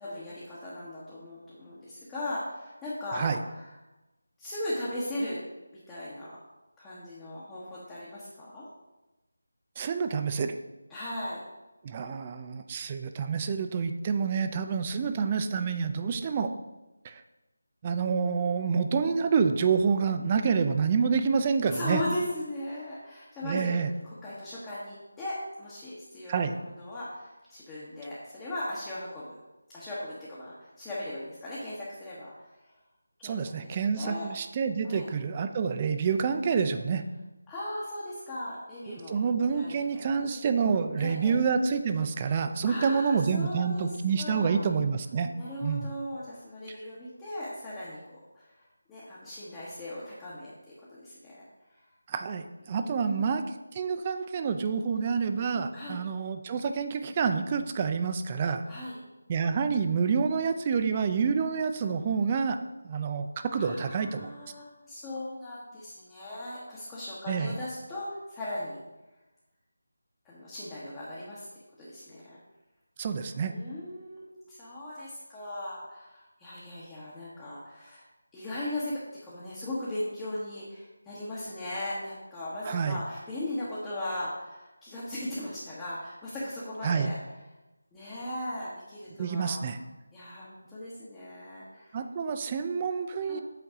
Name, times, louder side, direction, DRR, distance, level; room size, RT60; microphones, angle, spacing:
voice 1, 0.0-3.7 4.4-5.4 5.7-6.4 6.8-8.7 10.9-11.4 21.7-29.3 29.7-32.7 33.2-33.4 33.6-34.3 34.8-35.1 37.5-40.4 41.0-41.3 42.7-43.9 44.2-44.7 45.3-51.4 51.7-51.8 52.6-53.3 55.7-56.0 58.7-59.0 63.5-68.8 70.2-71.5 71.8-72.4 73.3-78.0 78.3-87.2 87.9-89.6 90.1-92.0 93.3-93.4, left 1 dB, 10° left, -9 dB, 1.2 m, -38 dB
voice 2, 9.8-10.6 11.8-16.5 17.0-17.2 17.8-22.0 23.4-23.9 26.3-26.6 33.2-37.0 38.9-45.3 45.6-45.9 52.1-53.4 53.7-58.6 59.3-62.6 62.8-64.3 67.3-67.5 73.0-73.5 82.6-83.0 86.8-87.1 89.2-89.8 91.9-93.4, right 5 dB, 25° right, 8 dB, 0.4 m, -28 dB
8.1 x 4.5 x 3.6 m, 1.0 s
figure-of-eight pair, 160°, 0 cm